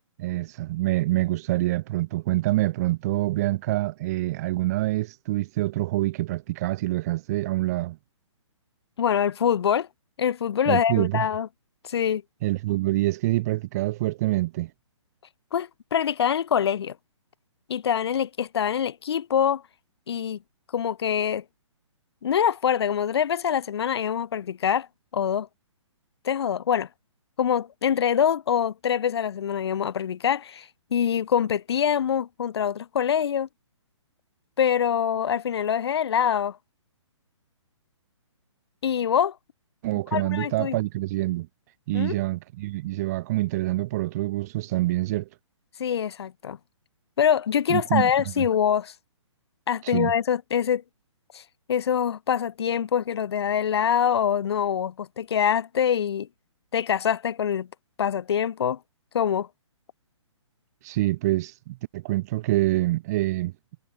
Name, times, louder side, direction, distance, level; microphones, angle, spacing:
voice 1, 0.2-8.0 10.7-11.3 12.4-14.7 39.8-41.5 41.9-45.3 47.7-48.4 49.8-50.1 60.8-63.5, right 17 dB, 30° right, 7.8 m, -26 dB
voice 2, 9.0-9.9 10.2-11.5 11.8-12.2 15.5-16.9 17.7-19.6 20.1-20.4 20.7-21.4 22.2-24.9 25.1-25.5 26.2-26.9 27.4-33.5 34.6-36.6 38.8-39.3 40.1-40.8 41.9-42.2 45.8-46.6 47.2-48.9 49.7-50.8 51.3-51.4 51.7-56.3 56.7-57.7 58.0-58.8 59.1-59.5, left 8 dB, 55° left, 6.5 m, -24 dB
hypercardioid pair, 165°, 16 cm